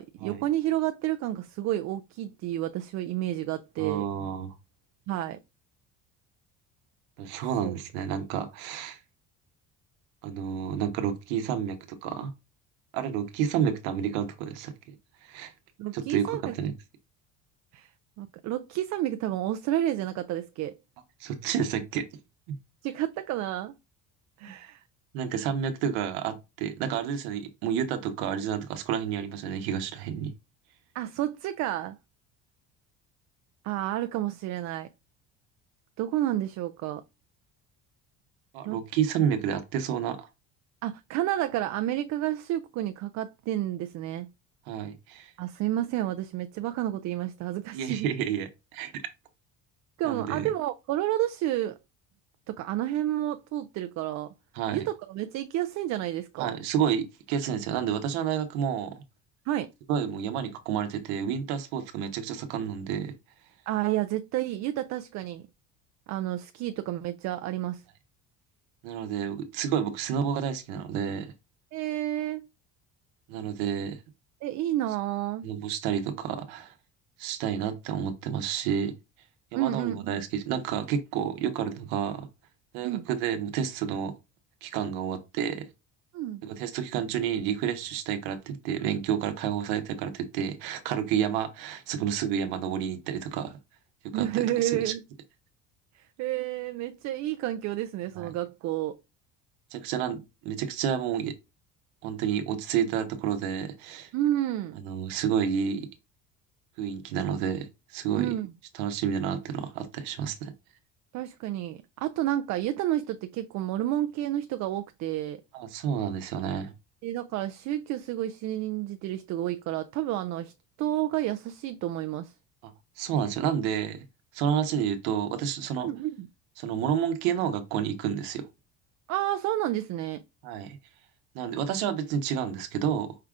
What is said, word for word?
はい。横に広がってる感がすごい大きいっていう私はイメージがあっあて、はい。あ、そうなんでそすね。なんか、あのーなんかロッキー山脈とか、あれ、ロッキー山脈ってアメリカのとこでしたっけ？う。ロッキーちょっとよくわかってない山脈、んですけど。わかロッキー山脈多分オーストラリアじゃなかったですっけ？そっちでしたっけ？違ったかな？なんか山脈とかがあって、なんかあれですよね。もうユタとかアリゾナとかそこら辺にありますよね。東ら辺に。あ、そっちか。あ、あるかもしれない。どこなんでしょうか。あ、ロッキーロッキー、山脈であってそうな。あ、カナダからアメリカ合衆国にかかってんですね。はい。あ、すいません。私めっちゃバカなこと言いました。恥ずかいやいやしい。いやいや。でも、あ、でなんで、も、コロラド州とかあの辺も通ってるから、湯とはい。かめっちゃ行きやすいんじゃないですか？はい。すごい行きやすいんですよ。なんで私の大学も、はい。すごいもう山に囲まれてて、ウィンタースポーツがめちゃくちゃ盛んなんで、あ、いや、絶対いい。ユタ確かに、あの、スキーとかめっちゃあります。なので、すごい僕スノボが大好きなので、えー、なので、え、いいなぁ。スノボしたりとかしたいなって思ってますし、山登りもうんうん。大好き。なんか結構よくあるのが、大うん。学でもうテストの期間が終わって、うん。なんかテスト期間中にリフレッシュしたいからって言って、勉強から解放されたいからって言って、軽く山、そこのすぐ山登りに行ったりとか、よくあったりとかするらしくて。えー、めっちゃいい環境ですね、そはい。めの学校。ちゃくちゃなん、めちゃくちゃもう、い本当に落ち着いたところで、うん。あの、すごいいい雰囲気なので、すごいうん。楽しみだなっていうのはあったりしますね。確かに。あとなんか、ユタの人って結構モルモン系の人が多くて、あ、そうなんですよね。で、だから宗教すごい信じてる人が多いから、多分あの、人が優しいと思います。あ、そうなんですよ。なんで、その話で言うと、私、その、うんうん。そのモルモン系の学校に行くんですよ。ああ、そうなんですね。はい。なので、私は別に違うんですけど、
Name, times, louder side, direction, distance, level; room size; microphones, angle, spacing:
voice 1, 0.0-4.0 5.1-5.4 7.6-7.8 15.8-16.5 17.7-17.9 18.2-20.8 22.8-23.7 24.4-24.8 30.9-32.0 33.6-34.9 36.0-37.0 38.7-38.8 40.8-44.3 45.4-48.1 50.0-51.8 52.5-54.3 54.7-56.6 59.5-59.7 63.7-65.4 66.1-67.8 71.7-72.4 74.4-75.4 79.5-80.2 82.8-83.0 86.1-86.4 94.1-95.0 95.9-99.0 104.1-104.8 108.2-108.5 111.1-115.4 117.0-120.5 120.8-122.3 125.8-126.3 129.1-130.2, right 13 dB, 55° right, 0.5 m, -30 dB
voice 2, 3.8-4.5 7.2-9.0 10.2-12.3 12.9-14.7 15.2-15.5 15.9-16.7 21.2-22.0 22.5-22.6 24.4-24.5 25.1-30.3 38.5-40.3 44.7-45.3 47.7-49.0 50.0-50.5 54.5-54.9 56.4-59.0 59.9-63.1 68.8-71.3 73.3-74.0 75.4-76.7 77.2-78.9 79.5-82.3 82.7-84.1 84.6-85.7 86.4-93.6 94.1-94.9 98.2-98.3 99.7-101.3 102.0-104.1 104.8-105.9 106.8-108.3 108.7-110.5 115.5-116.7 122.6-124.0 124.3-125.9 126.6-128.5 130.4-130.8 131.3-133.1, right 8 dB, 90° right, 1.0 m, -30 dB
5.5 x 2.3 x 3.6 m
cardioid pair, 105°, 32 cm